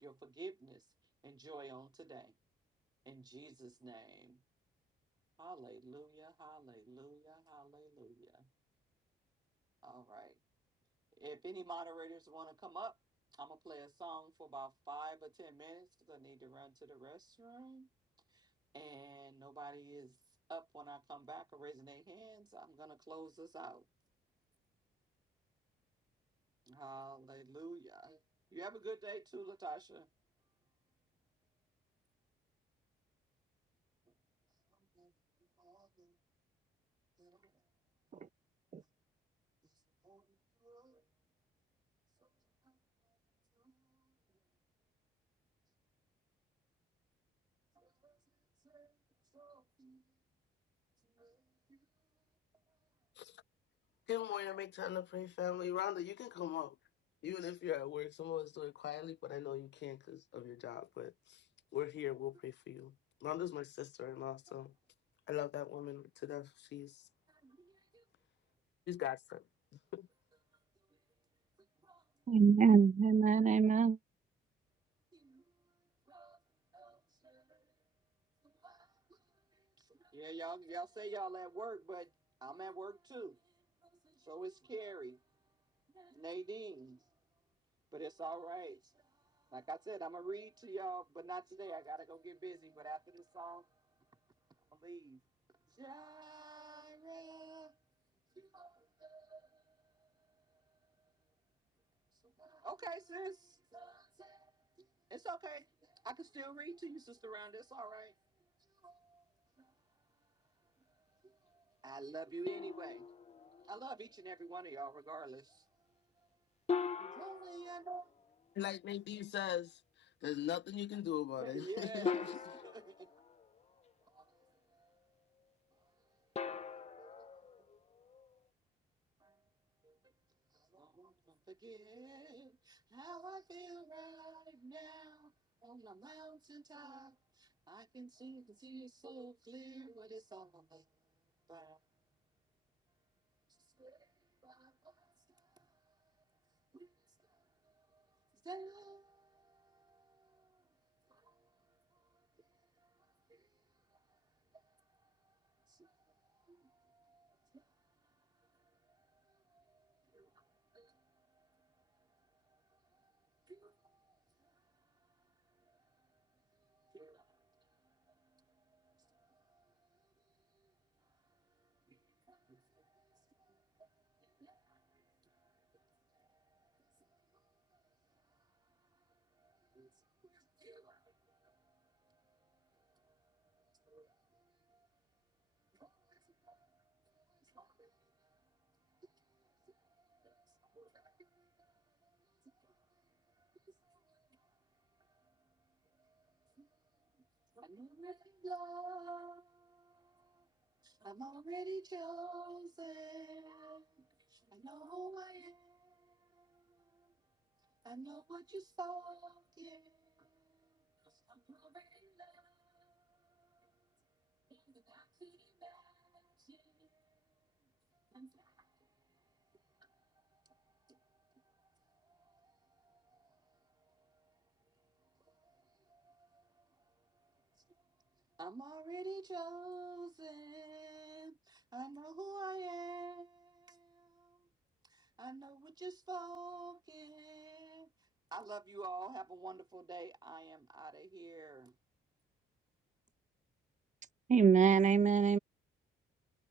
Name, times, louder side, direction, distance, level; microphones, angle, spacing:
voice 1, 0.0-0.8 1.2-2.3 3.1-4.4 5.4-8.5 9.8-10.3 11.2-13.0 13.3-17.9 18.3-20.2 20.5-23.9 26.7-28.2 28.5-30.1 34.8-35.1 35.6-36.2 37.2-37.5 40.0-41.0 42.2-42.3 43.6-43.7 47.8-48.2 48.6-48.9 49.3-50.0 51.2-51.4 51.7-51.8 67.3-68.0 70.9-71.0 71.6-72.0 75.1-75.4 76.1-76.4 76.7-77.7 78.4-79.2 79.5-82.1 82.4-83.4 83.8-85.2 85.9-87.1 87.9-93.7 94.7-95.2 95.7-97.8 98.4-101.1 102.2-104.5 104.8-108.1 108.8-109.2 109.6-109.7 111.2-115.6 117.0-118.1 121.4-123.1 124.1-124.4 124.7-124.9 126.5-126.6 127.0-127.3 127.6-127.7 129.2-129.4 129.8-130.0 130.5-135.3 135.6-140.8 141.5-141.8 143.8-144.1 144.4-146.0 146.7-146.9 147.3-147.4 147.6-148.1 148.4-150.6 151.1-152.1 152.8-152.9 153.3-153.5 153.9-154.2 154.6-154.8 155.2-155.3 155.7-155.9 156.5-157.3 157.5-157.7 158.8-160.4 160.7-162.1 162.5-163.1 163.5-164.2 164.4-164.5 165.6-165.8 166.1-166.2 166.6-167.6 168.1-169.7 171.9-172.0 172.3-173.2 173.5-173.9 174.2-175.0 175.4-175.5 176.1-176.6 179.3-179.9 180.2-182.6 182.9-184.4 184.7-184.9 185.7-186.8 187.2-187.9 188.2-188.4 189.0-189.1 190.1-190.4 190.7-191.7 192.0-192.1 192.6-192.7 193.9-194.3 195.1-195.3 196.0-196.2 196.6-196.7 197.6-200.5 200.8-207.1 207.8-210.7 211.0-213.6 214.5-217.0 218.1-218.7 220.2-220.6 220.9-221.0 221.2-221.3 222.0-222.6 222.8-224.4 225.0-226.9 228.4-234.4 234.9-237.9 238.3-241.8, right 3 dB, 20° right, 2.6 m, -51 dB
voice 2, 54.1-56.8 57.2-61.4 61.7-62.9 63.2-64.7 65.3-67.1 68.9-69.4 69.9-70.1 118.6-122.4, left 12 dB, 60° left, 0.5 m, -41 dB
voice 3, 72.3-74.0 244.3-245.4, right 6 dB, 40° right, 0.8 m, -26 dB
sound 1, 112.5-113.9 116.7-118.7 120.4-120.5 122.1-123.9 126.4-128.4, left 5 dB, 35° left, 0.9 m, -42 dB
cardioid pair, 90°, 20 cm